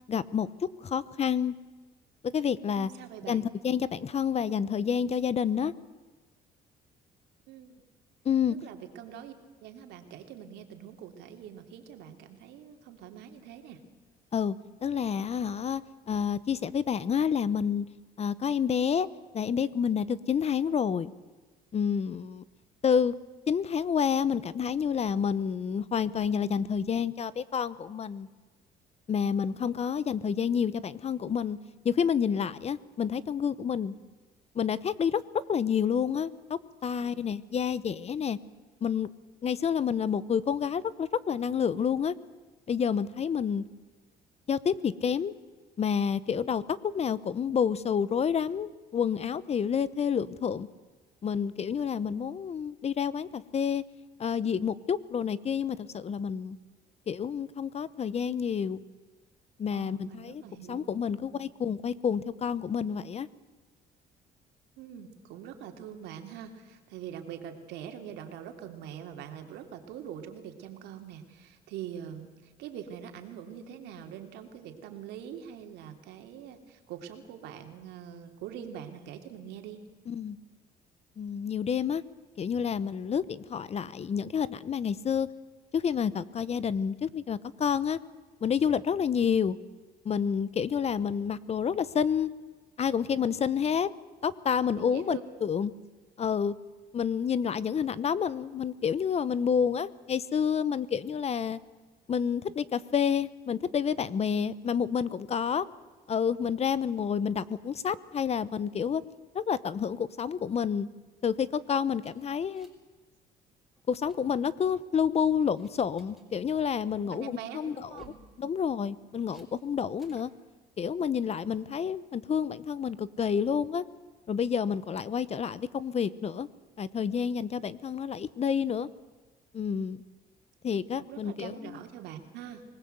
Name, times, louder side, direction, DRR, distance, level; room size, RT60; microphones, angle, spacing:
voice 1, 0.1-0.5 0.8-1.5 2.2-2.9 3.3-5.7 8.2-8.5 14.3-14.5 14.8-15.8 16.1-17.9 18.2-19.1 19.3-21.1 21.7-22.4 22.8-23.1 23.5-28.3 29.1-31.6 31.8-33.9 34.5-35.2 35.5-38.4 38.8-39.1 39.4-42.1 42.7-43.6 44.5-45.3 45.8-50.7 51.2-53.8 54.2-56.6 57.1-58.8 59.6-60.4 60.7-63.3 80.1-80.4 81.2-82.0 82.4-85.3 85.7-88.0 88.4-89.6 90.0-92.3 92.8-93.9 94.2-95.7 96.2-96.5 96.9-101.6 102.1-105.7 106.1-109.0 109.3-110.9 111.2-112.7 113.9-118.0 118.4-120.3 120.8-123.8 124.3-126.5 126.8-128.9 129.5-130.0 130.6-131.8, left 7 dB, 40° left, 18 dB, 1.0 m, -29 dB
voice 2, 2.7-3.5 7.5-7.7 8.6-9.3 9.6-13.8 37.0-37.2 59.7-60.9 61.3-61.4 64.8-79.8 94.7-95.2 117.1-118.2 131.0-132.6, right 9 dB, 85° right, 5 dB, 3.1 m, -44 dB
sound 1, 112.0-112.9 113.2-113.4 113.8-114.2 114.7-115.1 115.6-116.3 117.8-118.3 119.3-119.5 120.0-120.3, right 1 dB, ahead, 4.8 m, -59 dB
25.5 x 19.5 x 8.1 m, 1.3 s
cardioid pair, 110°, 17 cm